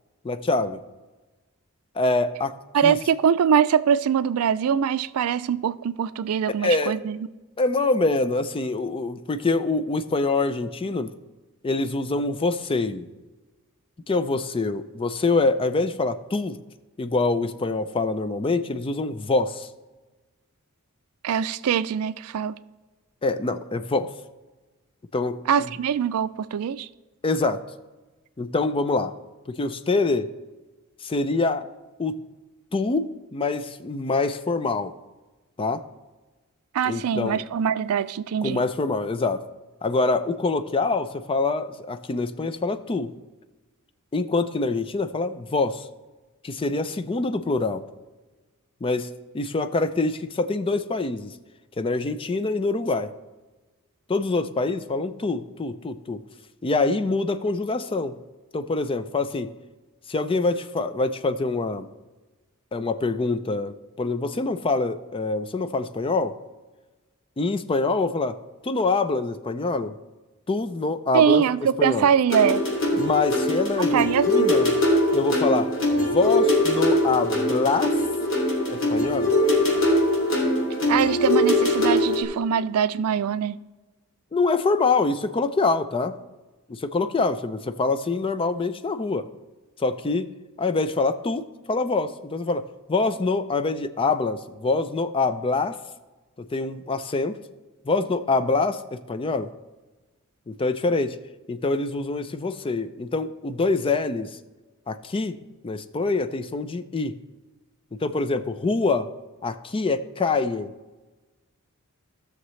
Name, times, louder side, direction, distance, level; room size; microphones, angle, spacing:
voice 1, 0.2-0.8 2.0-2.6 2.8-3.0 6.6-7.0 7.6-11.1 11.6-13.1 14.1-16.6 17.0-19.7 23.2-24.1 25.1-25.7 27.2-27.6 28.4-29.2 29.5-30.3 31.0-31.7 32.0-32.2 32.7-34.9 35.6-35.8 36.8-37.4 38.4-39.4 39.8-43.1 44.1-45.9 46.4-47.9 48.8-51.3 51.8-53.1 54.1-56.2 56.6-58.2 58.5-59.5 60.1-61.9 62.7-66.4 67.4-68.4 68.6-69.9 70.5-71.4 71.8-72.1 73.0-74.8 75.1-75.7 76.0-78.0 78.7-79.3 84.3-86.2 86.7-89.3 89.8-90.3 90.6-95.8 96.4-97.4 97.8-99.5 100.5-101.2 101.5-104.4 104.9-105.4 105.6-107.2 108.0-109.1 109.4-110.7, left 3 dB, 25° left, 0.4 m, -25 dB
voice 2, 2.7-7.2 21.2-22.6 25.5-26.9 36.7-38.6 71.1-72.6 73.8-74.5 80.9-83.6, right 8 dB, 75° right, 0.4 m, -23 dB
sound 1, 72.3-82.2, left 1 dB, 65° left, 2.8 m, -22 dB
16.0 x 6.5 x 3.2 m
head